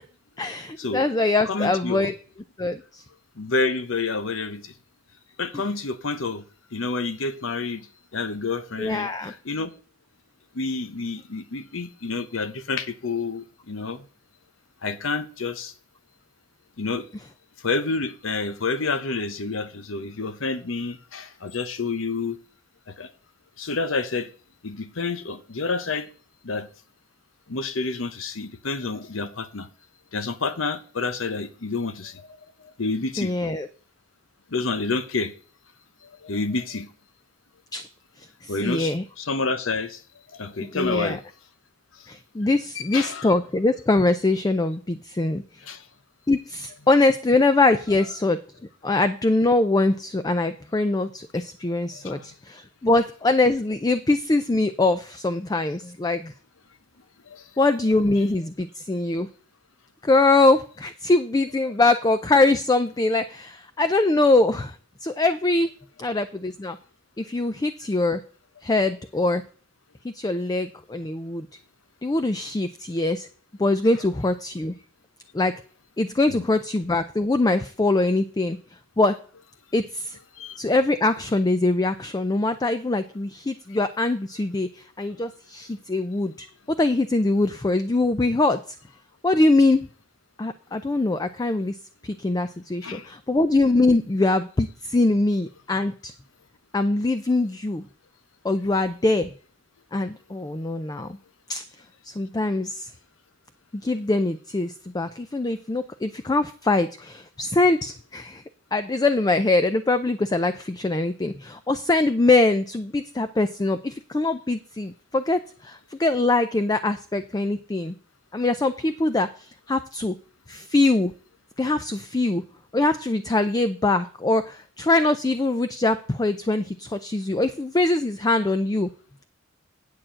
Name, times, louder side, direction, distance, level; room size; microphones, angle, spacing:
voice 1, 0.4-2.1 2.6-3.0 8.8-9.3 33.2-33.7 37.7-37.9 38.2-39.0 40.6-41.2 42.1-45.4 46.3-48.4 48.8-56.3 57.6-59.3 60.0-64.7 65.0-65.7 66.0-66.8 67.2-68.2 68.6-69.4 70.0-71.5 72.0-73.3 73.6-74.7 75.3-75.5 76.0-78.6 79.0-79.2 79.7-80.2 80.6-86.5 86.8-88.8 89.2-89.9 90.4-91.8 92.0-96.1 96.7-97.8 98.4-99.3 99.9-101.2 101.5-101.6 102.0-102.9 103.7-108.4 108.7-117.9 118.3-120.1 120.5-121.1 121.6-122.4 122.7-128.9, left 2 dB, 20° left, 0.4 m, -23 dB
voice 2, 1.5-2.1 3.4-4.7 5.4-6.4 6.7-9.7 10.5-14.1 14.8-15.7 16.8-17.1 17.6-22.4 22.9-23.1 23.6-24.3 24.6-26.1 26.4-26.7 27.5-29.7 30.1-32.4 32.6-33.4 34.5-35.3 36.2-36.9 38.5-40.0 40.3-41.2 42.0-42.1 42.9-43.3 45.6-45.8 51.9-52.3 57.3-57.4 76.3-76.4 80.4-80.6 92.8-93.1, left 3 dB, 85° left, 0.9 m, -29 dB
8.7 x 4.7 x 7.5 m
head